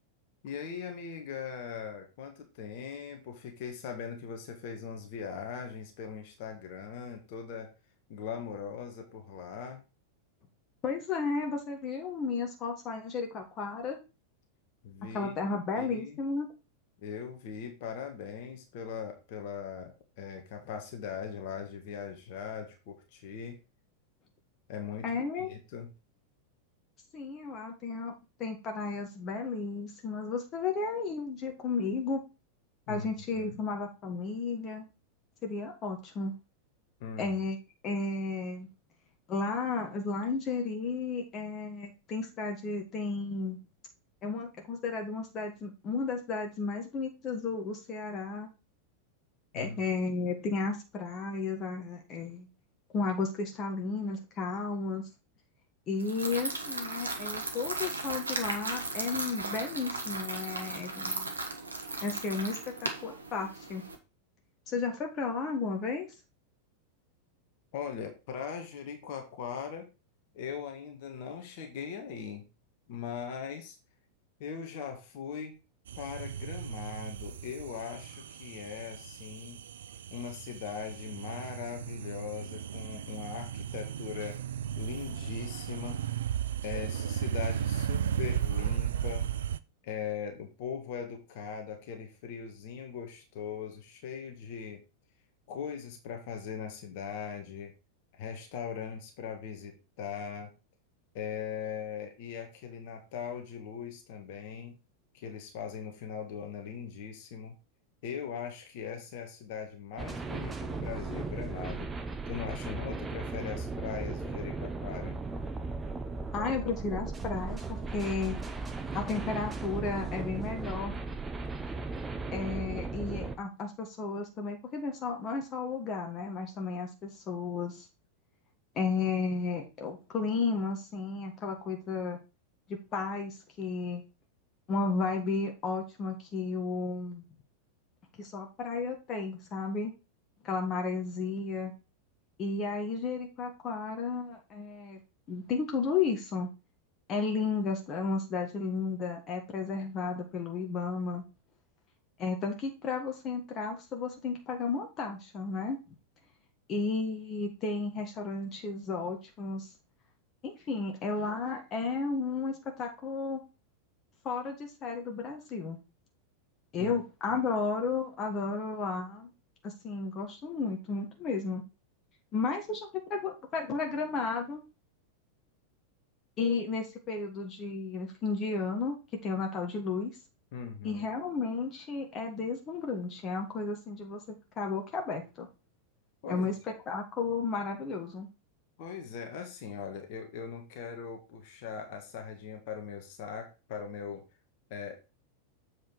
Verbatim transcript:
E aí, amiga, quanto tempo? Fiquei sabendo que você fez umas viagens pelo Instagram, toda glamurosa por lá. Pois é, você viu minhas fotos lá em Jericoacoara, aquela terra Vi, vi, belíssima. eu vi, parabéns pela, pela eh, capacidade lá de viajar, de curtir. É muito É, bonito. sim, lá tem, a- tem praias belíssimas. Você deveria ir um dia comigo, a gente Uhum. formava família, seria ótimo. Hum. É, é, lá, lá em Jeri é, tem cidade, tem, é, uma, é considerada uma cidade, uma das cidades mais bonitas do, do Ceará. É, é, tem as praias a- é, com águas cristalinas, calmas. E assim, é, é, todo o sol de lá é belíssimo. É, é assim, uma espetacular parte. Você já foi para lá alguma vez? Olha, para Jericoacoara eu ainda não cheguei aí, mas eu já fui para Gramado. Eu acho que é assim uma cidade maravilhosa com uma arquitetura lindíssima, essa cidade super limpa, é, o povo é educado, aquele friozinho gostoso, cheio de coisas para fazer na cidade, restaurantes para visitar. É, e aquele Natal de luz também, que eles fazem no final do ano, é lindíssimo. Eu acho que essa é a cidade mais bonita do Brasil, Gramado. Tu não acha, não? Ou tu prefere as praias de Jericoacoara? Ah, eu prefiro as praias, porque a temperatura é bem melhor. É, e a- as pessoas também, porque não é só, não é só o lugar, né? Mas também as pessoas. É, o clima, assim, aquela coisa de paz que uma vibe ótima que o que só a praia tem, sabe? Aquela maresia. E aí Jericoacoara é, tem tudo isso. É linda, é uma cidade linda, é preservada pelo IBAMA. É, tanto que para você entrar, você, você tem que pagar uma taxa, né? E tem restaurantes ótimos. Enfim, é lá é um espetáculo fora de série do Brasil. Hum. Eu adoro, adoro lá, assim, gosto muito, muito mesmo. Mas eu já fui para Gramado e nesse período de fim de ano, que tem o Natal de Luz, e Uhum. realmente é deslumbrante, é uma coisa assim de você ficar boquiaberto. É um Pois espetáculo maravilhoso. Pois é, assim, olha, eu, eu não quero puxar a sardinha para o meu saco, para o meu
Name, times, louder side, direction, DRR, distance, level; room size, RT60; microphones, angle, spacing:
voice 1, 0.4-7.7 8.1-9.8 14.8-16.2 17.0-23.6 24.7-25.9 32.9-33.1 33.3-33.6 37.0-37.3 49.5-49.8 67.7-69.9 70.3-72.4 72.9-73.8 74.4-75.6 76.0-79.6 80.1-84.4 84.8-86.0 86.6-89.3 89.8-94.8 95.5-97.7 98.1-100.5 101.1-104.8 105.1-107.6 108.0-111.9 112.3-115.2 166.8-167.0 167.3-167.4 180.5-181.0 186.2-186.5 188.8-194.2 194.7-194.9, left 7 dB, 50° left, 4 dB, 1.6 m, -40 dB
voice 2, 10.8-14.0 15.1-16.5 25.0-25.5 27.1-28.1 28.4-32.2 32.9-34.8 35.4-36.3 37.2-37.6 37.8-38.7 39.3-43.6 44.2-48.5 49.5-52.5 52.9-55.1 55.9-61.3 62.0-63.8 64.7-66.1 116.3-118.4 118.9-120.9 122.3-127.9 128.7-132.2 132.7-134.0 134.7-137.3 138.2-139.9 140.4-141.7 142.4-145.0 145.3-146.5 147.1-151.2 152.2-155.8 156.7-159.7 160.4-163.4 164.2-165.8 166.7-169.3 169.6-171.6 172.3-174.6 176.4-180.2 180.8-185.5 186.3-186.5 186.9-188.3, left 4 dB, 30° left, 3 dB, 1.6 m, -33 dB
sound 1, 56.0-63.9, right 3 dB, 75° right, 1.3 m, -36 dB
sound 2, 75.9-89.6, right 9 dB, 60° right, 0.4 m, -35 dB
sound 3, 110.0-123.4, right 3 dB, 15° right, 0.9 m, -37 dB
7.6 x 4.9 x 4.6 m, 0.29 s
figure-of-eight pair, 90°, 0 cm